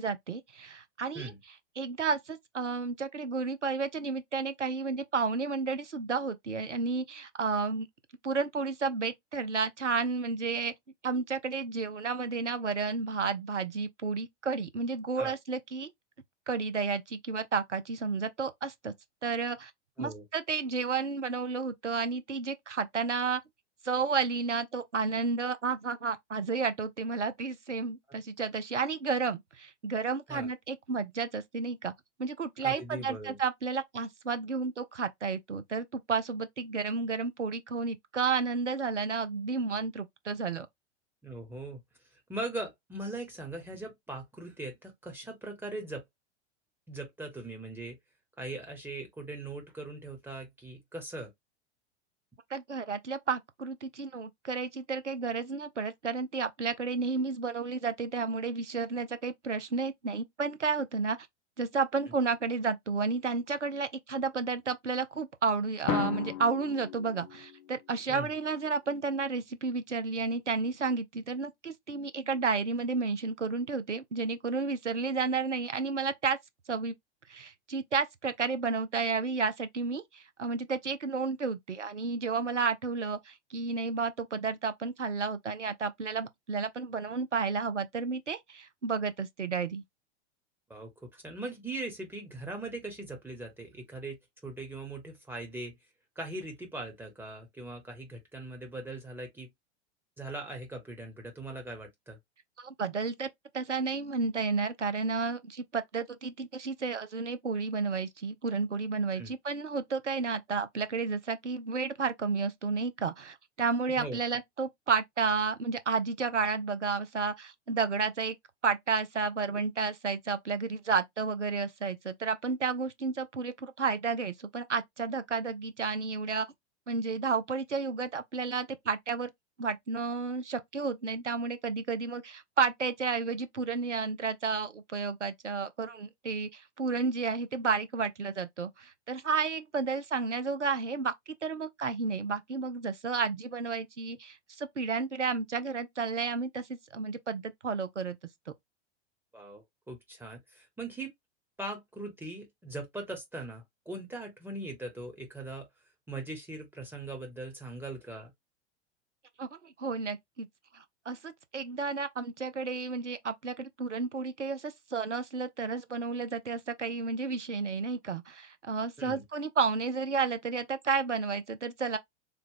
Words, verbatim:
जाते आणि हं. एकदा असंच अ, आमच्याकडे गुढीपाडव्याच्या निमित्ताने काही म्हणजे पाहुणे मंडळी सुद्धा होती आणि अ, पुरणपोळीचा बेत ठरला. छान म्हणजे आमच्याकडे जेवणामध्ये ना वरण, भात, भाजी, पोळी, कढी म्हणजे गोड हां. असलं की कढी दह्याची किंवा ताकाची समजा तो असतंच. तर अ, हो. मस्त ते जेवण बनवलं होतं आणि ते जे खाताना चव आली ना, तो आनंद आहाहा! आजही आठवते मला ती सेम तशीच्या तशी आणि गरम. गरम हां. खाण्यात एक मज्जाच असते नाही का? म्हणजे कुठल्याही अगदी बरोबर. पदार्थाचा आपल्याला आस्वाद घेऊन तो खाता येतो. तर तुपासोबत ती गरम-गरम पोळी खाऊन इतका आनंद झाला ना, अगदी मन तृप्त झालं. ओहो! मग अ, मला एक सांगा, ह्या ज्या पाककृती आहेत, त्या कशाप्रकारे जप जपता तुम्ही? म्हणजे काही असे कुठे नोट करून ठेवता, की कसं? आता घरातल्या पाककृतीची नोट करायची तर काही गरज नाही पडत, कारण ती आपल्याकडे नेहमीच बनवली जाते, त्यामुळे विसरण्याचा काही प्रश्न येत नाही. पण काय होतं ना, जसं आपण हं. कोणाकडे जातो आणि त्यांच्याकडला एखादा पदार्थ आपल्याला खूप आवडू अ, म्हणजे आवडून जातो बघा. तर अशा हं. वेळेला जर आपण त्यांना रेसिपी विचारली आणि त्यांनी सांगितली, तर नक्कीच ती मी एका डायरीमध्ये मेन्शन करून ठेवते, जेणेकरून विसरली जाणार नाही आणि मला त्याच चवी ची त्याच प्रकारे बनवता यावी यासाठी मी अ, म्हणजे त्याची एक नोंद ठेवते आणि जेव्हा मला आठवलं, की नाही बा तो पदार्थ आपण खाल्ला होता आणि आता आपल्याला आपल्याला पण बनवून पाहायला हवा, तर मी ते बघत असते डायरी. वॉव! खूप छान. मग ही रेसिपी घरामध्ये कशी जपली जाते? एखादे छोटे किंवा मोठे फायदे, काही रीती पाळता का? किंवा काही घटकांमध्ये बदल झाला, की झाला आहे का पिढ्यानपिढ्या? तुम्हाला काय वाटतं? अ, बदल तर तसा नाही म्हणता येणार कारण अ, जी पद्धत होती ती तशीच आहे अजूनही पोळी बनवायची, पुरणपोळी हं. बनवायची. पण होतं काय ना आता आपल्याकडे जसा की वेळ फार कमी असतो नाही का? त्यामुळे हो. आपल्याला तो पाटा म्हणजे आजीच्या काळात बघा असा दगडाचा एक पाटा असा वरवंटा असायचा, आपल्या घरी जातं वगैरे असायचं. तर आपण त्या गोष्टींचा पुरेपूर फायदा घ्यायचो. पण आजच्या धकाधकीच्या आणि एवढ्या म्हणजे धावपळीच्या युगात आपल्याला ते पाट्यावर वाटणं शक्य होत नाही. त्यामुळे कधी-कधी मग पाट्याच्या ऐवजी पुरण यंत्राचा उपयोगाच्या करून ते पुरण जे आहे ते बारीक वाटलं जातं. तर हा एक बदल सांगण्याजोगा आहे. बाकी तर मग काही नाही. बाकी मग जसं आजी बनवायची, तसं पिढ्यानपिढ्या आमच्या घरात चाललंय आम्ही तशीच अ, म्हणजे पद्धत फॉलो करत असतो. वॉव! खूप छान. मग ही पाककृती जपत असताना कोणत्या आठवणी येतात ओ? एखादा मजेशीर प्रसंगाबद्दल सांगाल का? हो, नक्कीच. असंच एकदा ना आमच्याकडे म्हणजे आपल्याकडे पुरणपोळी काही असं सण असलं तरच बनवलं जाते असा काही म्हणजे विषय नाही, नाही का? अ, सहज हं. कोणी पाहुणे जरी आलं तरी आता काय बनवायचं तर चला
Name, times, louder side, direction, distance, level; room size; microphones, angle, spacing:
voice 1, 0.0-1.3 1.8-7.9 8.2-10.7 11.0-15.9 16.5-18.9 19.2-19.7 20.0-23.4 23.8-31.9 32.2-40.7 52.5-61.2 61.6-76.4 76.7-76.9 77.3-89.8 102.6-103.3 103.5-118.3 118.6-126.5 126.9-129.3 129.6-141.1 141.4-148.2 159.4-160.5 160.7-172.0, right 4 dB, 90° right, 0.5 m, -32 dB
voice 2, 32.6-33.4 41.2-41.8 42.3-46.0 46.9-48.0 48.4-51.3 68.1-68.3 90.7-94.2 94.4-95.8 96.2-99.5 100.2-102.2 109.1-109.3 114.0-114.2 149.3-151.1 151.6-155.7 156.1-158.3 169.0-169.2, right 2 dB, 5° right, 0.9 m, -40 dB
Drum, 65.9-67.9, left 10 dB, 30° left, 0.5 m, -35 dB
3.3 x 2.1 x 3.7 m
figure-of-eight pair, 90°, 35 cm